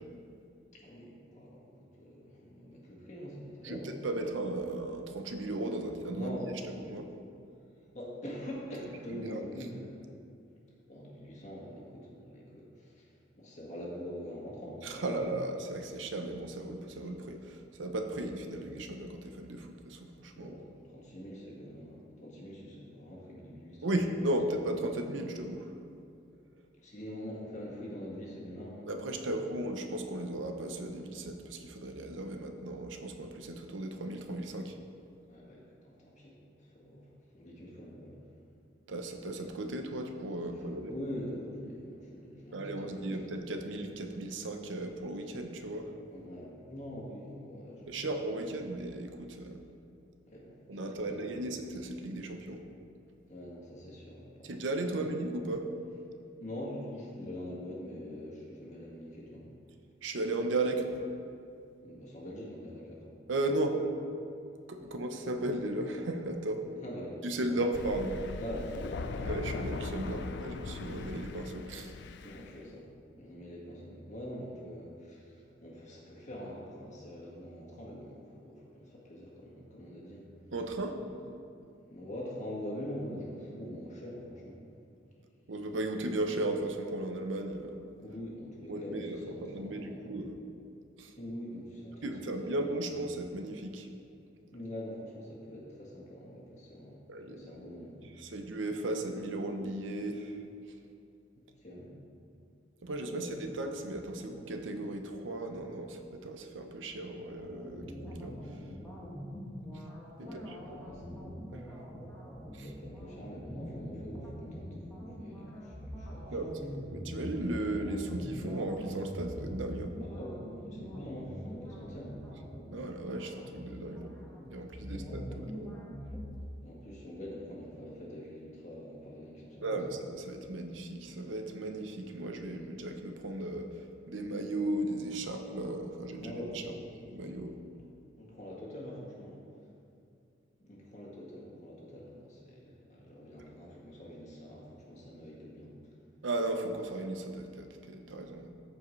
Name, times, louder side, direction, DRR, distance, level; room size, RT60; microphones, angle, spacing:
voice 1, 0.7-4.1 6.2-6.7 7.9-9.9 10.9-13.1 13.3-15.4 20.4-24.4 26.8-29.6 35.3-38.2 40.5-43.3 46.1-48.6 50.3-50.6 50.8-51.4 53.3-55.1 56.4-59.4 61.8-63.1 64.8-65.2 66.6-67.9 68.4-69.8 72.2-80.3 81.0-81.2 81.7-84.6 88.0-90.1 91.1-93.0 94.5-98.0 101.6-101.9 103.0-103.6 110.2-111.0 112.6-116.7 120.0-122.2 124.9-125.0 126.6-130.0 136.1-136.9 137.7-137.8 138.2-139.4 140.6-145.7, equal, 40° left, -5 dB, 1.7 m, -44 dB
voice 2, 3.6-6.4 6.9-7.1 9.3-9.4 14.8-20.6 23.8-25.7 28.9-34.8 38.9-40.9 42.5-45.9 47.9-49.6 50.7-52.6 54.4-55.7 60.0-61.1 63.3-63.9 64.7-66.7 67.2-68.2 69.3-71.9 80.5-81.0 85.5-87.8 88.7-90.4 91.0-91.1 92.0-93.9 97.1-97.6 98.2-100.4 102.8-108.6 109.7-109.8 110.2-110.8 111.5-111.8 112.5-112.7 116.3-120.0 122.7-124.1 124.5-125.8 129.6-136.6 137.0-137.6 146.2-148.5, right 1 dB, 75° right, 5 dB, 0.7 m, -36 dB
Thunder, 67.7-72.6, left 4 dB, 60° left, 0.4 m, -39 dB
sound 1, 107.3-126.3, equal, 5° left, 1.2 m, -43 dB
14.0 x 4.9 x 3.2 m, 2.5 s
head